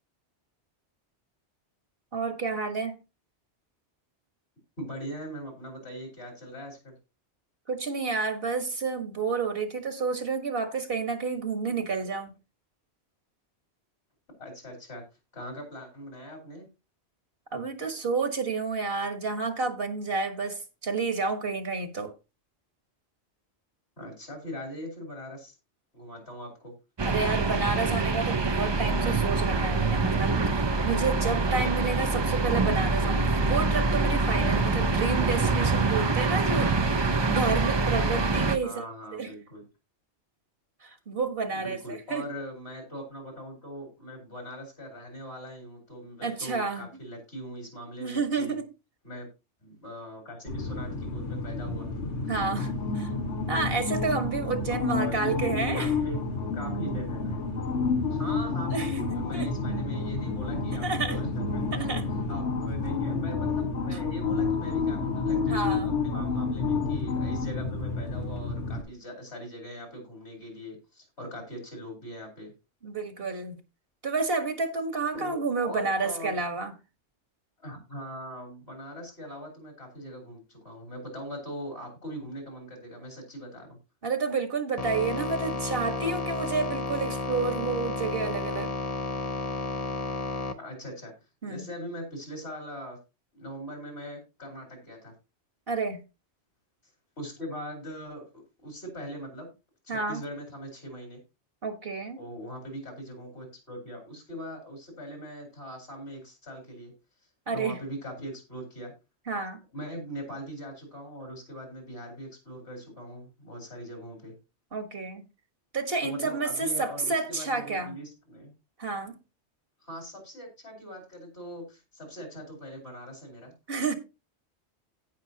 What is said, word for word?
और क्या हाल है। बढ़िया है मैम। अपना बताइए क्या चल रहा है आजकल। कुछ नहीं यार, बस बोर हो रही थी तो सोच रही हूँ कि वापस कहीं ना कहीं घूमने निकल जाऊं। अच्छा अच्छा। कहाँ का प्लान बनाया आपने। अभी तो सोच रही हूँ यार, जहाँ का बन जाए बस चली जाऊं कहीं कहीं तो। अच्छा फिर आ जाइए फिर बनारस घुमाता हूँ आपको। अरे यार, बनारस आने का तो बहुत टाइम से सोच रखा है मैंने। मतलब मुझे जब टाइम मिलेगा सबसे पहले बनारस आऊंगी। वो ट्रिप तो मेरी फाइनल, मतलब ड्रीम डेस्टिनेशन बोलते हैं ना, जो धार्मिक प्रवृत्ति के हाँ हिसाब हाँ से बिल्कुल। वो बनारस बिल्कुल है। और मैं तो अपना बताऊं तो मैं बनारस का रहने वाला ही हूँ, तो मैं तो अच्छा। काफी लकी हूँ इस मामले में कि मैं अ, काशी विश्वनाथ की गोद में पैदा हुआ। हाँ हाँ, ऐसे तो हम भी उज्जैन और महाकाल के हैं। काफी काफी जगह है। हाँ हाँ बिल्कुल, मैं इस मायने में ये नहीं बोला कि आप आप नहीं है, मैं मतलब मैं ये बोला कि मैं भी काफी लग्जरी हूँ हाँ। अपने मा, मामले में कि इस जगह पे मैं पैदा हुआ और काफी जा- सारी जगह है यहाँ पे घूमने के लिए और काफी अच्छे लोग भी हैं यहाँ पे। बिल्कुल। तो वैसे अभी तक तुम कहाँ तो कहाँ घूमे हो और बनारस के अ, अलावा? हाँ बनारस के अलावा तो मैं काफी जगह घूम चुका हूँ। मैं बताऊंगा तो आपको भी घूमने का मन कर देगा, मैं सच्ची बता रहा हूँ। अरे तो बिल्कुल बताइए ना, मैं तो चाहती हूँ कि मुझे बिल्कुल एक्सप्लोर हो जगह अलग अलग। अच्छा अच्छा। हम्म। जैसे अभी मैं पिछले साल अ, नवंबर में मैं कर्नाटक गया था। अरे। उसके बाद अ, उससे पहले मतलब हाँ। छत्तीसगढ़ में था मैं छह महीने। ओके। वो वहाँ पे भी काफी जगहों को एक्सप्लोर किया। उसके बाद उससे पहले मैं था आसाम में एक साल के लिए। मैं अरे। वहाँ पे भी काफी एक्सप्लोर किया। हाँ। मैं नेपाल भी जा चुका हूँ और उसके बाद मैं बिहार भी एक्सप्लोर कर चुका हूँ बहुत सारी जगहों पे। ओके। तो अच्छा, तो इन सब मतलब में से अभी है और सबसे उसके बाद अच्छा मेरे क्या? लिस्ट में। हाँ। हाँ सबसे अच्छा की बात करें तो सबसे अच्छा तो पहले बनारस है मेरा।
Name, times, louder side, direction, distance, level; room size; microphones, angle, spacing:
voice 1, 2.1-2.9 7.7-12.3 17.5-22.1 27.0-36.7 37.0-38.8 39.1-39.3 40.8-42.2 46.2-46.9 48.0-48.7 52.3-53.1 53.5-55.9 58.4-59.0 59.3-59.5 60.8-61.2 61.9-62.0 63.9-64.0 65.4-65.9 72.8-73.6 74.0-76.7 84.0-88.7 91.4-91.7 95.7-96.0 99.9-100.2 101.6-102.2 107.5-107.8 109.3-109.6 114.7-115.2 115.7-117.9 118.8-119.2 123.7-123.9, right 4 dB, 55° right, 1.7 m, -30 dB
voice 2, 4.8-6.9 14.4-15.0 15.3-16.7 24.0-25.5 25.9-26.7 38.6-39.6 41.6-48.6 49.0-49.3 49.6-51.9 52.8-53.1 54.7-56.2 56.5-57.4 58.1-72.5 75.1-76.3 77.6-83.8 86.0-86.1 90.6-91.1 91.4-93.0 93.3-95.1 97.2-99.5 99.8-101.2 102.2-106.9 107.5-108.9 109.7-114.3 116.0-118.5 119.8-123.5, equal, 65° left, 5.0 m, -41 dB
sound 1, 27.0-38.6, right 3 dB, 30° right, 0.6 m, -25 dB
Musical Road, 50.5-68.8, left 4 dB, 80° left, 1.8 m, -30 dB
sound 2, 84.8-90.5, left 3 dB, 40° left, 0.8 m, -32 dB
17.0 x 5.9 x 2.8 m
omnidirectional pair, 1.2 m